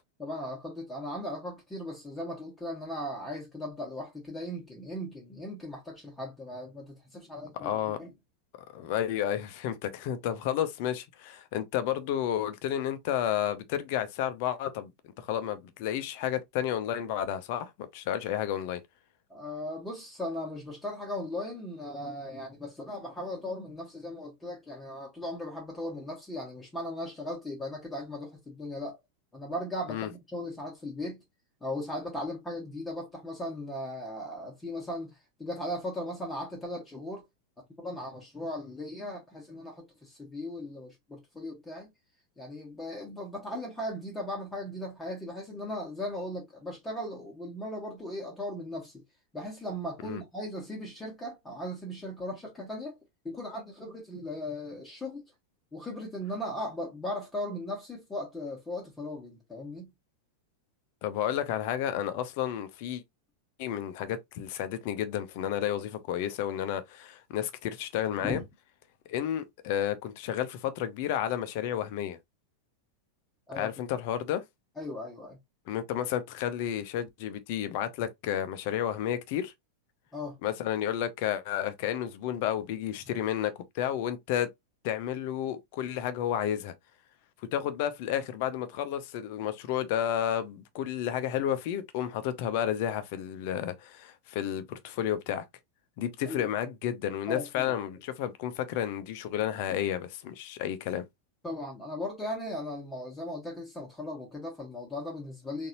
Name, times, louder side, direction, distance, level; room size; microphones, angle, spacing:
voice 1, 0.2-8.1 19.3-29.0 29.3-31.2 31.6-37.2 37.8-41.9 42.4-49.0 49.3-53.0 53.2-55.2 55.7-59.9 68.2-68.4 73.5-73.7 74.8-75.4 80.1-80.3 96.3-96.5 97.3-97.7 101.4-105.7, left 1 dB, 10° left, 1.3 m, -37 dB
voice 2, 7.5-8.0 8.7-14.9 15.2-18.8 29.9-30.1 50.0-50.2 61.0-63.0 63.6-68.4 69.1-72.2 73.5-74.4 75.7-79.5 80.4-84.5 84.8-86.7 87.5-95.4 96.0-101.0, left 10 dB, 45° left, 0.5 m, -31 dB
3.9 x 2.6 x 2.8 m
figure-of-eight pair, 90°, 0 cm